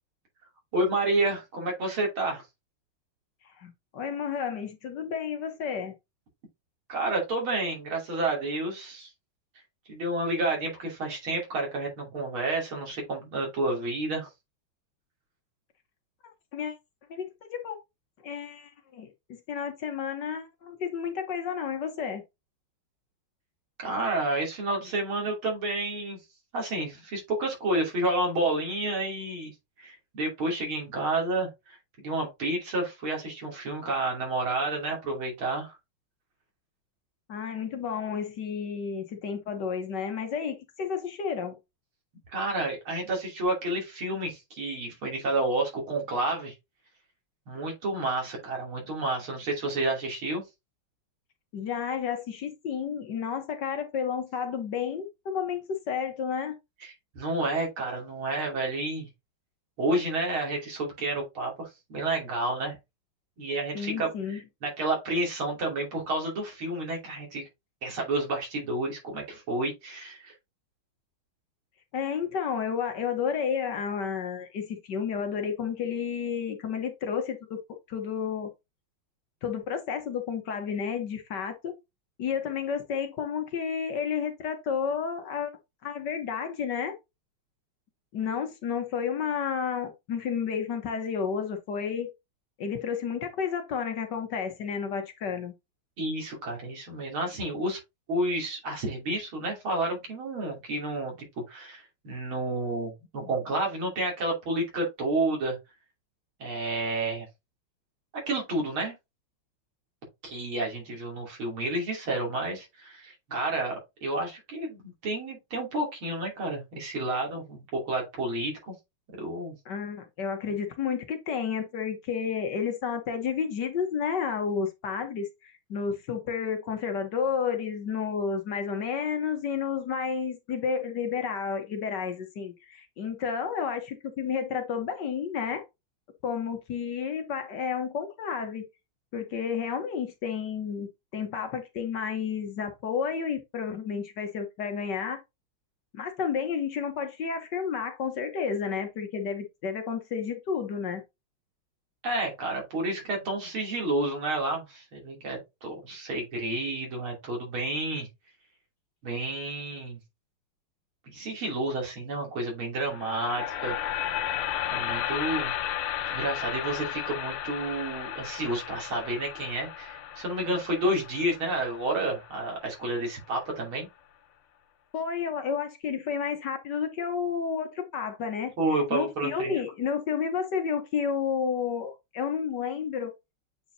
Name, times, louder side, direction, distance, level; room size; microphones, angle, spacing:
voice 1, 0.7-2.4 6.9-9.1 9.9-14.3 23.8-26.2 26.5-29.5 29.8-35.8 42.3-46.5 47.5-50.4 56.8-59.1 59.8-62.7 63.4-67.5 67.8-70.3 96.0-97.8 98.1-105.6 106.4-107.3 108.1-108.9 110.2-118.8 119.2-119.6 152.0-158.1 159.0-160.0 161.1-164.0 164.7-165.5 166.0-173.9 178.6-179.6, right 2 dB, 75° right, 3.7 m, -30 dB
voice 2, 3.6-5.9 16.5-16.8 17.1-17.8 18.2-22.2 37.3-41.6 51.5-56.6 63.7-64.4 71.9-77.6 77.9-78.5 79.4-81.8 82.2-85.5 85.8-87.0 88.1-92.1 92.6-95.5 119.7-135.6 136.2-138.6 139.1-145.2 145.9-151.0 174.9-178.5 178.9-183.1, left 7 dB, 60° left, 1.5 m, -31 dB
sound 1, 162.9-173.0, left 11 dB, 85° left, 1.5 m, -34 dB
8.0 x 4.5 x 2.7 m
omnidirectional pair, 2.3 m